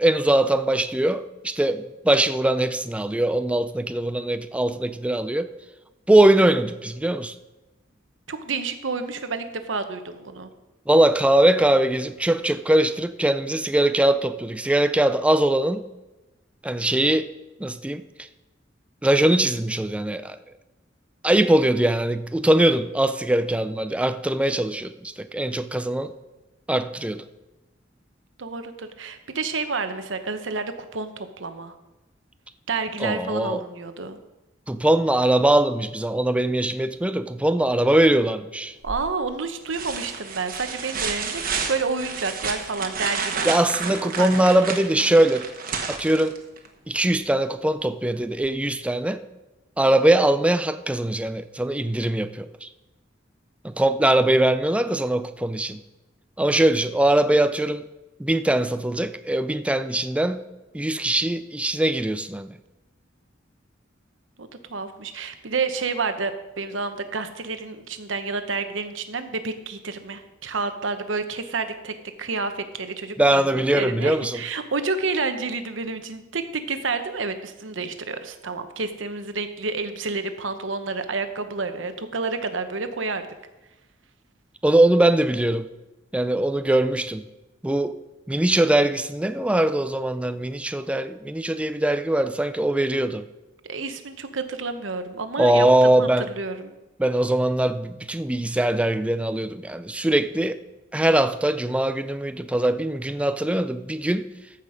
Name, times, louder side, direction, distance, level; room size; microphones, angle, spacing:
voice 1, 0.0-5.5 6.1-7.3 10.9-15.9 16.6-17.3 17.6-18.0 19.0-20.4 21.2-26.1 26.7-27.2 33.0-33.6 34.7-38.7 43.4-45.5 45.9-46.4 46.9-49.2 49.8-52.7 53.6-55.8 56.4-57.9 58.2-60.5 60.7-62.6 73.2-74.4 84.6-85.7 86.1-87.3 87.6-88.0 88.3-93.3 95.4-96.3 97.0-100.6 100.9-104.3, right 1 dB, 5° right, 0.4 m, -21 dB
voice 2, 8.3-10.5 28.4-31.7 32.7-34.2 38.8-43.5 43.9-44.3 45.0-45.1 64.4-73.5 73.7-83.3 93.6-96.7, right 4 dB, 85° right, 1.0 m, -29 dB
sound 1, 38.8-39.2 39.7-46.7 48.4-48.5, right 5 dB, 50° right, 1.3 m, -31 dB
14.5 x 5.9 x 5.0 m
head